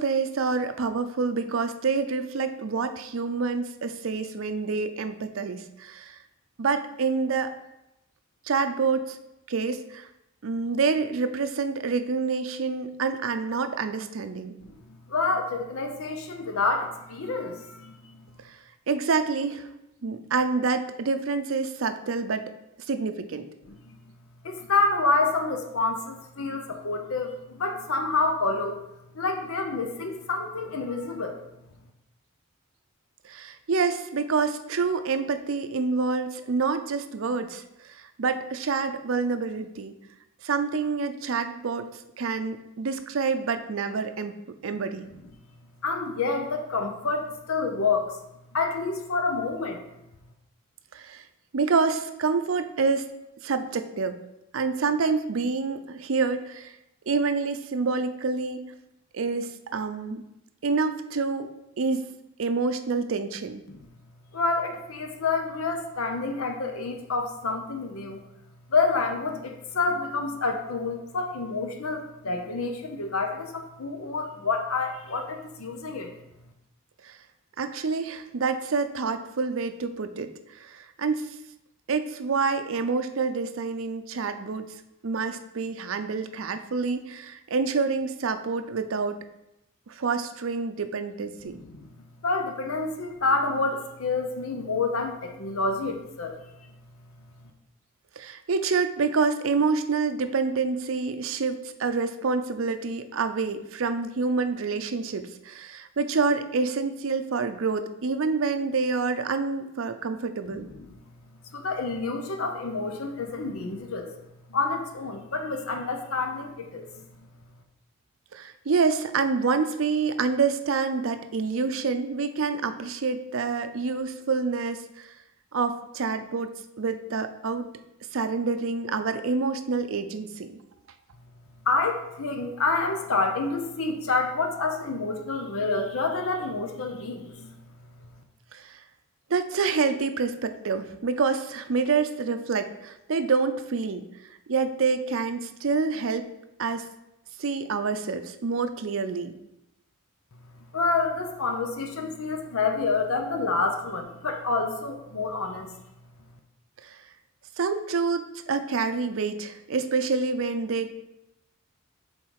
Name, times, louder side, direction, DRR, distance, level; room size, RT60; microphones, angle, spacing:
voice 1, 0.0-6.2 6.6-7.5 8.5-9.2 9.5-10.1 10.4-14.6 18.4-18.6 18.9-19.7 20.0-22.4 22.9-23.5 33.2-39.9 40.4-41.9 42.2-44.4 44.6-45.1 50.9-51.2 51.5-53.1 53.4-54.2 54.5-56.7 57.1-58.7 59.1-60.2 60.6-61.5 61.8-62.1 62.4-63.6 77.0-77.2 77.6-81.3 81.9-84.7 85.0-89.2 89.9-91.6 98.2-110.7 118.3-125.1 125.5-127.7 128.1-130.6 138.5-138.8 139.3-144.0 144.5-146.3 146.6-146.9 147.4-149.3 156.8-157.0 157.6-160.9, right 4 dB, 70° right, 9 dB, 0.5 m, -27 dB
voice 2, 14.6-18.2 23.8-23.9 24.4-28.8 29.1-31.4 45.8-48.2 48.5-49.8 63.7-63.8 64.3-68.2 68.7-76.1 91.4-91.9 92.2-96.4 110.5-110.9 111.5-114.1 114.5-117.0 131.7-137.5 150.7-155.7, left 3 dB, 80° left, 5 dB, 0.8 m, -28 dB
7.3 x 3.9 x 4.8 m, 0.87 s
head